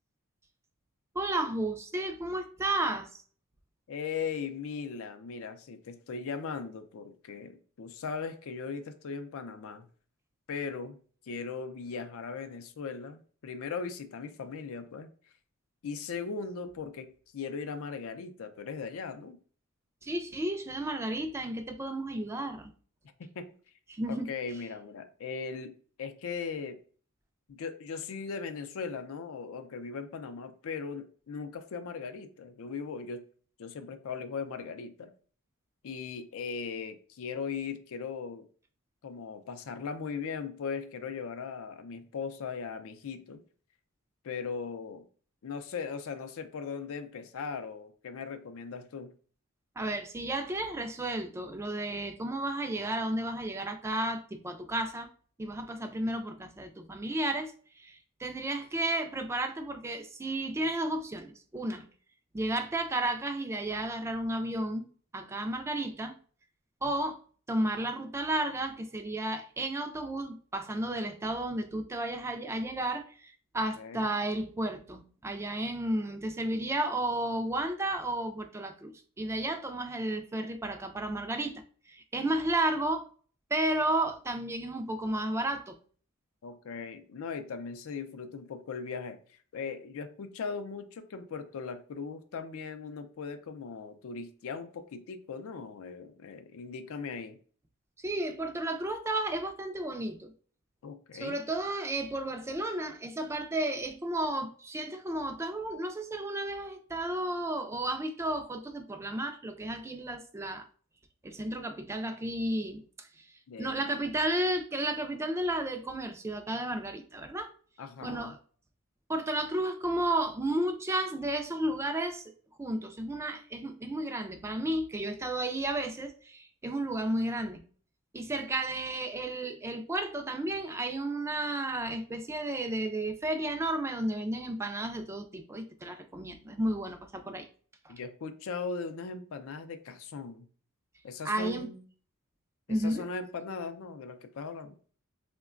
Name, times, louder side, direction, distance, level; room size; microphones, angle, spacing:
voice 1, 1.2-3.1 20.0-22.7 23.9-24.3 49.8-55.1 55.4-61.9 62.3-64.9 65.1-66.2 66.8-67.2 67.5-81.6 81.9-83.1 83.5-85.8 98.0-100.3 101.1-110.6 111.2-113.3 113.6-117.5 118.0-118.4 119.1-122.2 122.6-127.6 128.1-137.5 137.8-137.9 141.2-141.7 142.7-143.1, right 1 dB, 10° right, 0.3 m, -33 dB
voice 2, 3.9-9.9 10.5-11.0 11.2-15.1 15.8-19.4 23.2-23.5 24.1-26.8 27.5-33.3 33.6-35.1 35.8-38.5 39.0-43.4 44.2-45.1 45.4-49.1 73.8-74.0 86.4-89.2 89.5-97.4 100.8-101.4 113.5-113.9 117.8-118.3 137.9-140.5 141.0-141.8 142.7-144.8, left 5 dB, 70° left, 0.4 m, -38 dB
3.7 x 2.2 x 2.4 m
head